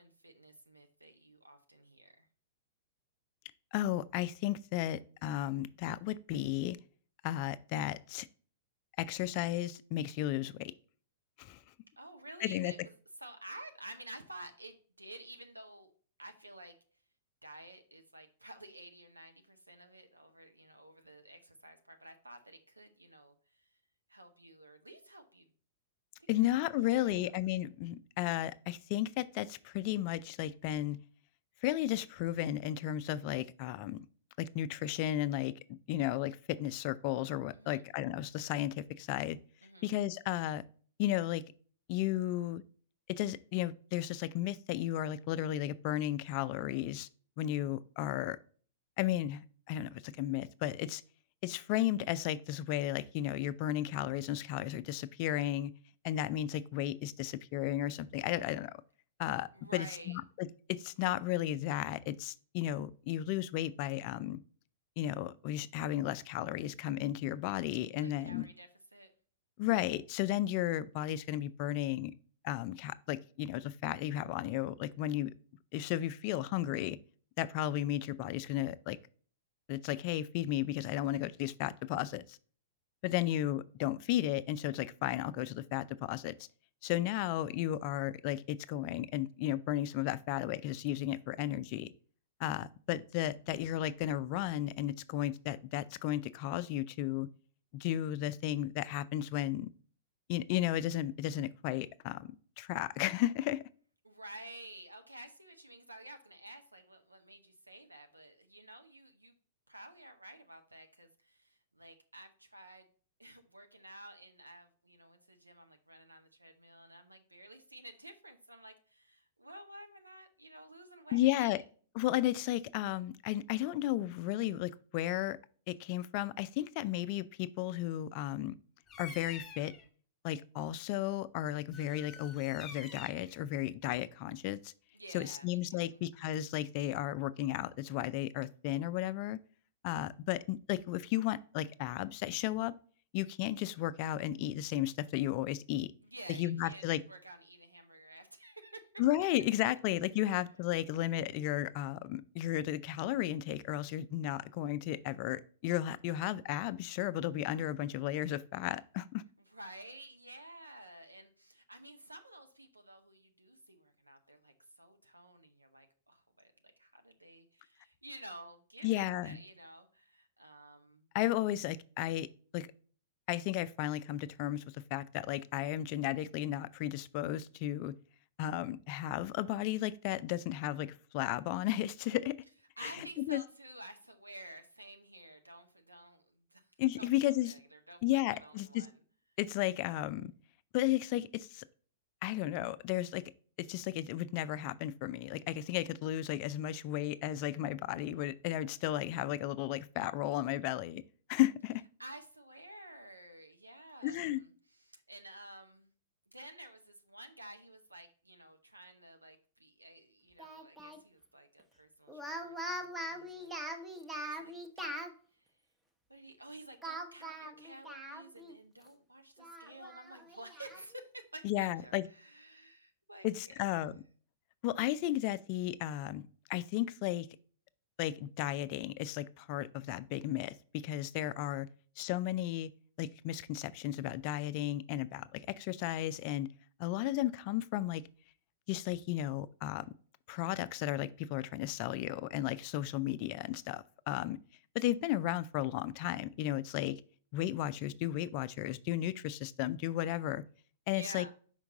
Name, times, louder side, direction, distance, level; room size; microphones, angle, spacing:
voice 1, 0.0-2.3 12.0-12.9 13.2-15.9 16.2-16.7 17.4-23.7 24.1-25.5 26.2-26.4 26.8-27.3 37.5-37.8 39.6-39.9 59.5-60.2 68.0-69.1 104.0-109.3 109.7-112.9 113.2-121.6 134.9-136.0 146.0-148.9 150.2-150.3 159.5-171.1 182.8-186.7 187.0-188.9 202.0-205.9 206.3-215.0 215.3-215.5 216.1-223.6 250.9-251.3, right 1 dB, 85° right, 0.7 m, -52 dB
voice 2, 3.7-6.8 7.2-8.3 9.0-10.7 11.4-11.6 12.4-12.7 26.3-31.0 31.6-34.1 34.4-35.5 35.9-39.4 39.8-40.6 41.0-41.4 41.9-42.6 43.1-47.1 47.4-48.4 49.0-51.0 51.4-55.7 56.0-58.7 59.2-64.4 65.0-68.5 69.6-72.1 72.4-75.3 75.7-77.0 77.4-79.0 79.7-82.4 83.0-86.3 86.8-91.9 92.4-97.3 97.7-99.7 100.3-102.3 102.6-103.6 121.1-121.6 122.0-125.4 125.7-128.5 129.0-129.7 130.2-134.7 135.1-139.4 139.8-142.7 143.1-145.9 146.3-147.0 149.0-159.2 168.8-169.4 171.1-172.3 172.5-172.7 173.3-174.6 174.9-177.9 178.4-182.4 182.8-183.4 186.8-187.5 188.0-188.9 189.4-190.3 190.7-191.6 192.2-193.2 193.6-201.0 201.3-201.8 204.0-204.4 221.4-222.1 223.2-223.9 224.6-227.3 228.0-231.7 232.0-232.7 233.0-236.5 236.8-238.0 238.7-239.9 240.3-244.4 244.7-247.0 247.3-250.4 250.9-251.3, left 14 dB, 40° left, 0.3 m, -34 dB
Bird vocalization bird call bird song, 128.9-129.9 131.7-133.3, left 6 dB, 20° left, 1.3 m, -48 dB
Speech, 210.4-211.0 212.1-215.1 216.8-218.5 218.9-219.0 219.4-220.8, equal, 5° right, 0.8 m, -42 dB
5.7 x 4.4 x 3.8 m
figure-of-eight pair, 105°, 0 cm